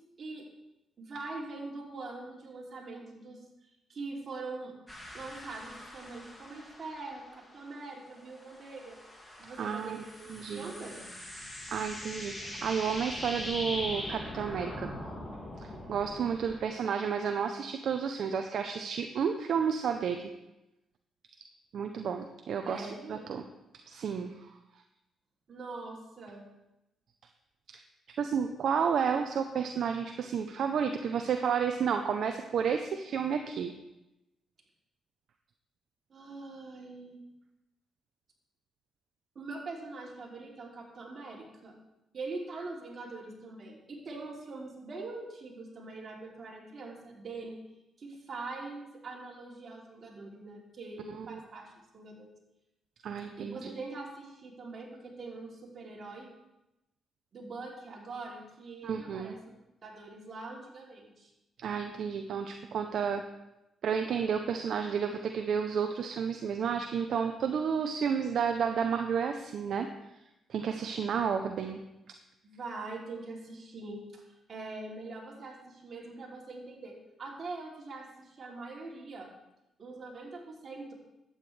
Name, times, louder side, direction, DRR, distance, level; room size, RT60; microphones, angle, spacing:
voice 1, 1.0-3.4 3.9-4.7 5.1-9.0 9.4-11.1 22.6-23.3 25.5-26.5 36.1-37.2 39.3-41.7 42.1-47.6 48.0-52.3 53.4-56.3 57.3-59.4 59.8-61.3 72.4-74.2 74.5-79.3 79.8-80.9, right 3 dB, 45° right, -3 dB, 3.0 m, -43 dB
sound 1, 4.9-7.8 8.1-16.6, left 1 dB, 15° left, 2.3 m, -42 dB
voice 2, 9.6-10.0 10.3-10.7 11.7-14.9 15.6-20.3 21.7-23.4 23.9-24.5 27.7-27.8 28.1-33.7 51.2-51.4 53.0-53.7 58.8-59.3 61.6-63.2 63.8-69.9 70.5-71.8, right 7 dB, 65° right, 5 dB, 0.7 m, -31 dB
12.0 x 8.8 x 3.3 m, 0.93 s
cardioid pair, 80°, 0 cm